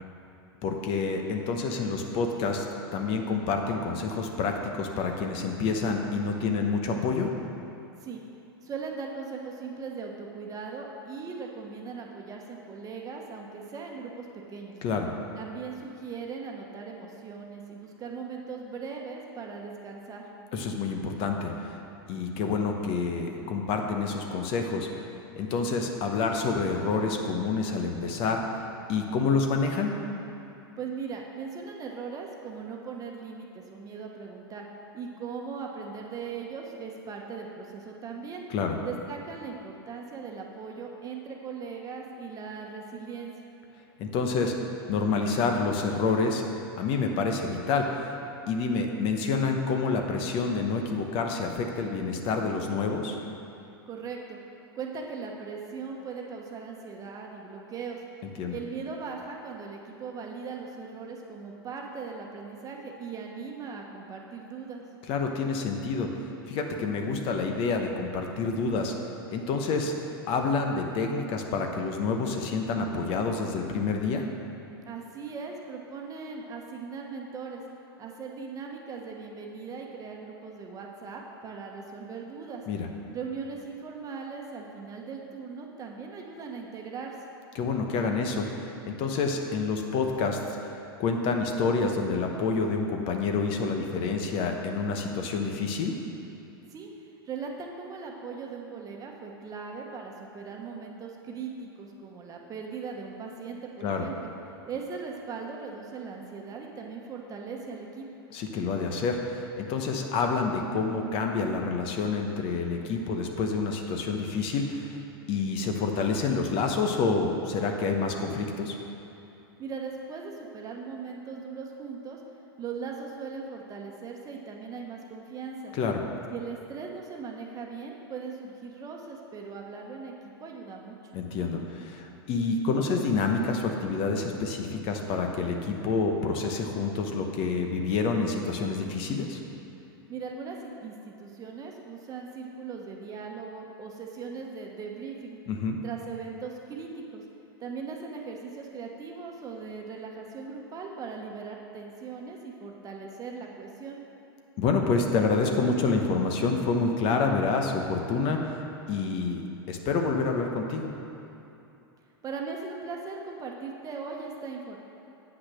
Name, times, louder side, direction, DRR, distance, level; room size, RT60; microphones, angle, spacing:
voice 1, 0.6-2.6 2.9-7.3 14.8-15.1 20.5-21.8 22.1-25.0 25.4-28.4 28.9-29.9 38.5-38.8 44.0-44.5 44.9-46.4 46.8-48.1 48.5-53.2 58.4-58.5 65.1-68.9 69.3-69.9 70.3-74.3 82.7-82.9 87.5-95.9 103.8-104.1 108.3-115.0 115.3-118.8 125.7-126.0 131.1-139.4 145.5-145.8 154.6-158.6 158.9-160.9, left 4 dB, 45° left, 3 dB, 1.0 m, -28 dB
voice 2, 8.6-14.8 15.4-20.2 30.8-34.6 34.9-38.4 38.8-43.3 53.9-54.4 54.7-58.0 58.5-64.8 74.9-77.6 78.0-82.6 83.1-87.3 96.7-96.9 97.2-104.3 104.7-108.1 119.6-122.2 122.6-125.7 126.3-131.0 140.1-145.4 145.8-147.2 147.6-154.0 162.2-164.8, right 5 dB, 30° right, 1 dB, 1.2 m, -39 dB
8.2 x 6.1 x 6.3 m, 2.8 s
hypercardioid pair, 105°, 13 cm